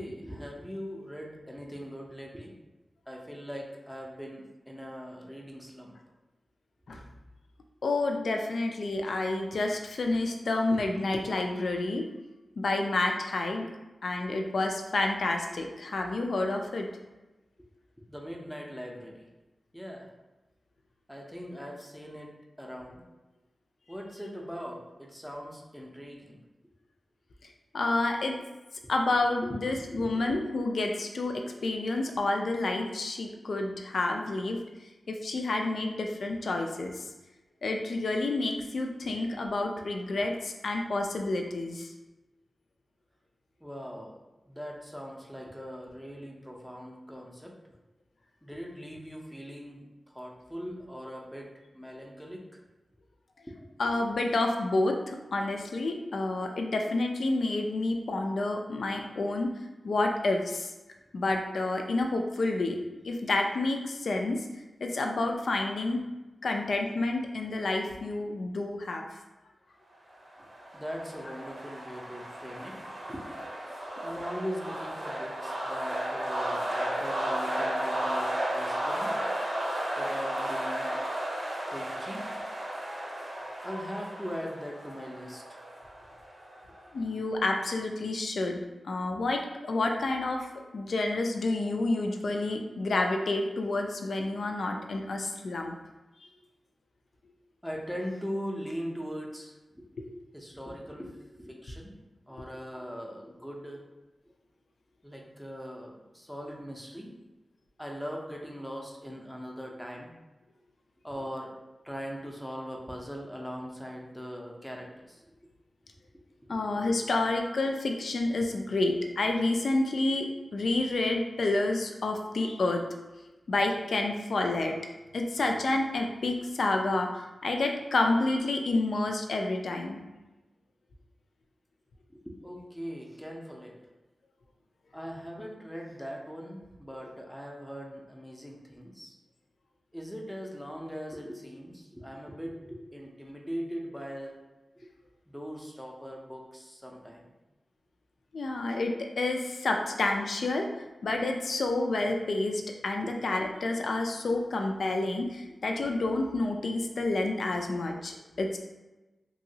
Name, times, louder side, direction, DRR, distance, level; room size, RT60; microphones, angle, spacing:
voice 1, 0.0-2.5 3.1-5.9 18.1-19.3 19.7-20.1 21.1-23.0 23.9-26.7 29.4-30.1 39.0-39.1 43.6-47.6 48.4-52.6 53.5-53.6 70.4-70.5 70.7-72.8 73.1-73.3 74.0-79.1 80.0-81.0 81.7-82.3 83.6-85.6 97.6-99.9 100.3-102.0 102.3-103.8 105.0-107.2 107.8-110.2 111.0-111.5 111.8-115.2 116.1-116.2 116.5-116.6 132.2-133.8 134.9-139.2 139.9-144.4 145.3-147.3 153.0-153.1 155.5-155.6, equal, ahead, 0 dB, 0.5 m, -40 dB
voice 2, 7.8-12.0 12.6-13.7 14.0-16.9 27.7-28.3 28.9-34.6 35.1-37.1 37.6-41.9 53.8-59.5 59.8-60.7 61.1-62.8 63.0-64.4 64.8-66.0 66.4-69.0 86.9-90.5 90.7-95.7 100.0-100.1 116.5-120.3 120.5-122.8 123.5-124.7 125.1-130.0 148.3-150.7 151.0-158.6, left 2 dB, 75° left, 3 dB, 0.4 m, -29 dB
sound 1, 70.2-86.9, right 1 dB, 45° right, 0.6 m, -34 dB
3.0 x 2.8 x 2.7 m, 1.1 s
wide cardioid pair, 80°, 0 cm